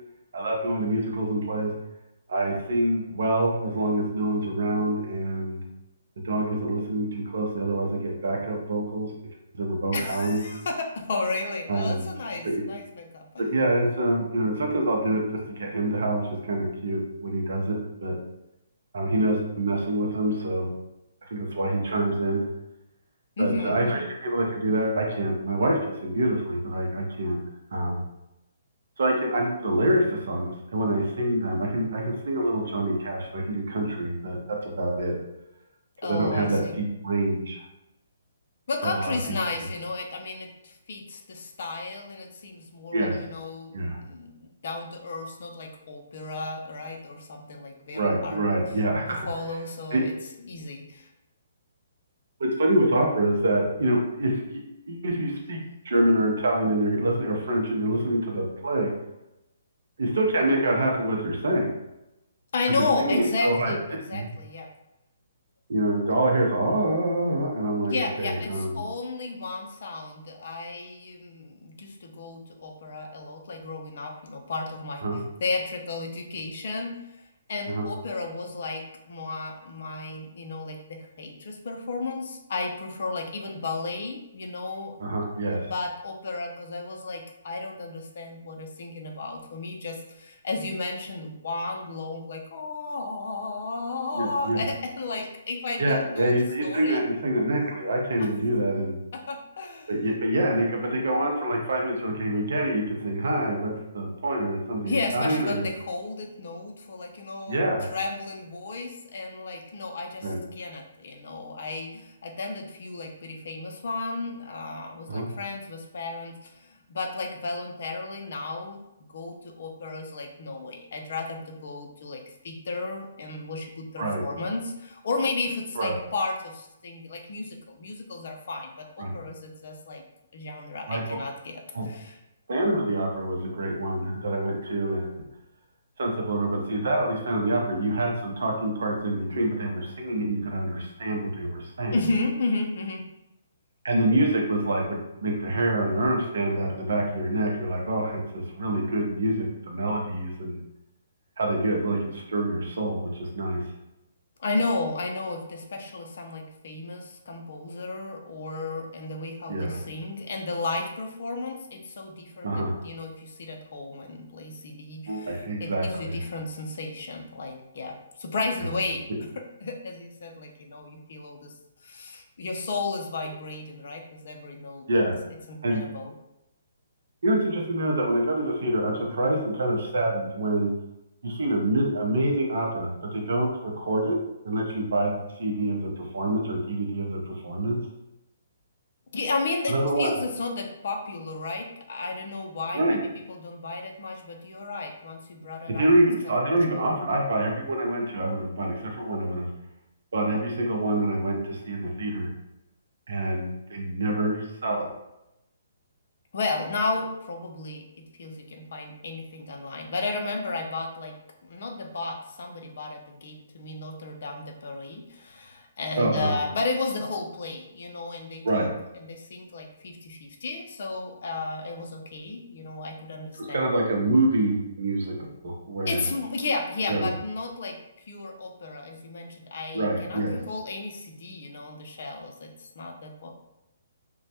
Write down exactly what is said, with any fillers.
I love going to musicals and plays. I sing well as long as no one's around and the dog isn't listening too closely, otherwise I get backup vocals because they're both howling. Oh, really? Well, that's a Um, nice, but, nice makeup. but yeah, it's um, you know, sometimes I'll do it just to get him to howl. It's just kind of cute when he does it, but um, he knows I'm messing with him, so I think that's why he chimes in. But uh, I Mm-hmm. appreciate people that can do that. I can't. My wife can sing beautifully, but I, I can't. Um, so I can I know the lyrics to songs, and when I sing them, I can I can sing a little Johnny Cash, and I can do country, but that's about it. Because I don't Oh, I have that see. deep range. But country is Um, nice, you know. It, I mean, it fits the style, and it seems more like, you yes, know, yeah, mm, down to earth, not like opera, right, or something like very right, hard right, to yeah. follow. So It, it's easy. what's funny with opera is that you know if if you speak German or Italian and you're listening or French and you're listening to the play, you still can't make out half of what they're saying I because it's know English so high exactly, pitched. exactly. Yeah, You know, all I hear is ah, and I'm like, yeah, okay, yeah. It's um, only one sound. I um, used to go to opera a lot, like growing up. You know, part of my uh-huh, theatrical education, and uh-huh, opera was like my, my you know, like the theater's performance. I prefer like even ballet, you know, uh-huh, yes, but opera because I was like, I don't understand what they're singing about. For me, just as you mentioned, one long like yeah, oh, yeah, and, and like if I yeah, don't yeah. know You, the you sing that, story, you sing that nicely. I can't even do that, and but, yeah, but yeah, they go, but they go on for like five minutes. Okay, we get it. You can sing high. That's the point. It's something yeah, especially when they Italian. hold it note for like you know Yeah, trembling voice and like no, I just right, cannot. You know, I attended few like very famous one. Uh, was like uh-huh, friends with parents, but like voluntarily now go to operas like no way. I'd rather to go to like theater and watch a good right, performance, or maybe if it's like right, part of thing like musical. Musicals are fine, but right. operas it's just like genre I I cannot get. oh, Phantom of the Opera was a great one that I went to, and sensible, but see that at least Phantom of the Opera, you had some talking parts in between, but they were singing and you could understand what they were saying. Mm-hmm, mm-hmm, mm-hmm. And the music was like would make the hair on your arm stand out to the back of your neck. You're like, oh, it's this really good music, the melodies and how they do it really can stir your soul, which is nice. I know, I know, if especially some like famous composer or and the way how they Yeah. sing and the live performance, it's so different than Uh-huh. you know if you sit at home and play C D, Right, it gives you exactly. different sensation. Like yeah, surprising way, It- as you said, like you know you feel all this, your soul is vibrating right with every note. It's yeah. it's And incredible. you know, it's interesting to know that when I go to the theater, I'm surprised and kind of saddened when you see an ama- amazing opera, but they don't record it and let you buy the C D of the performance or D V D of the performance. Yeah, I mean, I don't it know feels it's why. not that popular, right? I don't know why. Maybe Right. people don't buy that much, but you're right. Once you brought it If they up, don't it's even, uh, they don't even offer, I'd buy every one I went to, I would have bought, except for one, I would have bought every single one that I went to see in the theater, and they never sell well, now probably it feels you can find anything online. But I remember I bought like not the box, somebody bought it, gave to me Notre Dame de Paris, it. and Uh-huh. uh, but it was the whole play, you know, and they Right. talk and they sing like fifty-fifty, so uh, it was okay, you know, I could It's kind of understand. like a movie musical It's where yeah, yeah, but they're, not like pure opera, as you mentioned. I right, cannot yes. recall any C D, you know, on the shelves. It's not that well.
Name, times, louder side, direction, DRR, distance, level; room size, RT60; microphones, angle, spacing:
voice 1, 0.3-1.7 2.3-5.6 6.2-9.1 9.5-10.4 11.7-12.0 12.4-12.7 13.4-15.2 15.5-18.1 18.9-20.7 21.3-22.5 23.4-27.4 27.7-28.0 29.0-35.2 36.0-37.7 38.8-39.1 42.9-43.2 43.7-44.0 47.9-49.3 49.9-50.0 52.4-54.6 54.9-55.6 55.8-58.9 60.0-61.7 63.0-63.8 64.1-64.3 65.7-68.8 75.0-75.2 77.7-77.8 85.0-85.7 94.1-94.6 95.8-99.0 99.9-105.6 107.5-107.9 110.2-110.4 115.1-115.3 124.0-124.2 125.8-125.9 129.0-129.2 130.9-131.2 131.7-131.9 132.5-135.1 136.0-142.0 143.8-150.6 151.4-153.6 159.5-159.8 162.4-162.7 165.1-166.1 174.9-175.2 175.6-175.8 177.2-180.7 181.2-184.2 184.4-187.8 189.7-190.1 192.7-193.0 195.8-199.5 200.1-202.3 203.1-204.9 216.0-216.3 218.4-218.7 223.4-225.1 225.4-226.0 226.9-227.1 229.7-230.4, right 1 dB, 65° right, 0 dB, 0.6 m, -26 dB
voice 2, 9.9-13.4 23.4-24.1 36.0-36.7 38.7-48.4 49.1-51.1 62.5-64.7 67.9-75.1 75.4-77.2 77.5-85.0 85.5-96.3 96.6-97.0 98.2-98.3 99.1-100.2 104.8-118.8 119.1-130.0 130.3-132.2 141.9-143.1 154.4-171.5 171.8-174.9 175.5-176.1 189.1-195.9 196.2-196.4 196.7-196.9 206.3-211.2 211.4-223.7 225.9-227.8 228.1-233.4, left 3 dB, 60° left, 3 dB, 0.4 m, -33 dB
2.2 x 2.0 x 2.8 m, 0.88 s
figure-of-eight pair, 135°, 0 cm